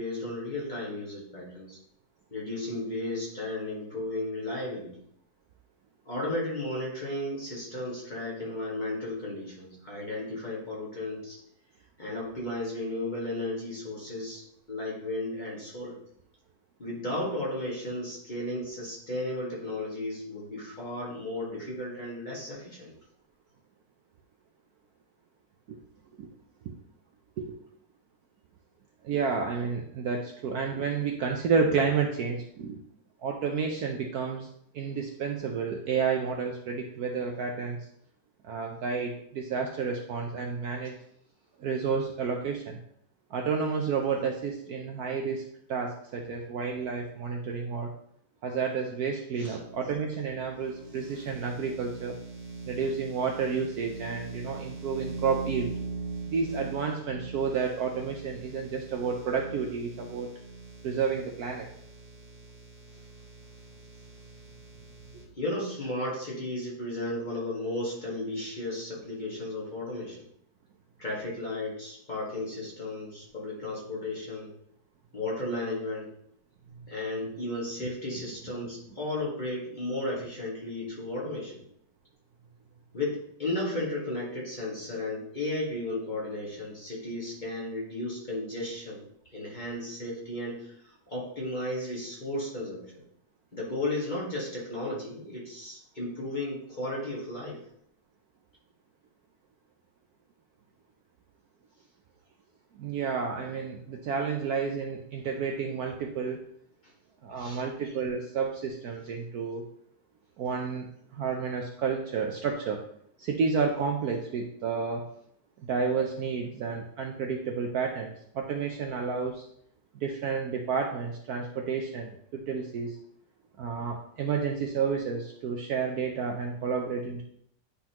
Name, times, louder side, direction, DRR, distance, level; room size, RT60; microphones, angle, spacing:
voice 1, 0.0-1.8 2.3-4.9 6.1-11.4 12.0-16.0 16.8-22.9 49.4-49.6 65.3-70.2 71.0-74.5 75.1-76.1 76.9-81.5 82.9-89.0 89.3-90.7 91.1-92.8 93.5-97.6 107.4-107.6, left 1 dB, 25° left, -5 dB, 1.7 m, -34 dB
voice 2, 29.0-32.8 33.2-34.5 34.7-37.9 38.4-41.0 41.6-42.8 43.3-45.4 45.7-47.9 48.4-52.2 52.7-55.7 56.3-60.3 60.8-61.7 102.8-106.4 107.2-109.6 110.4-110.9 111.1-112.8 113.2-115.1 115.6-119.4 119.9-123.0 123.6-127.2, right 5 dB, 65° right, 2 dB, 1.0 m, -30 dB
sound 1, 49.4-65.2, right 4 dB, 35° right, 1.5 m, -42 dB
9.9 x 3.9 x 3.0 m, 0.69 s
omnidirectional pair, 2.0 m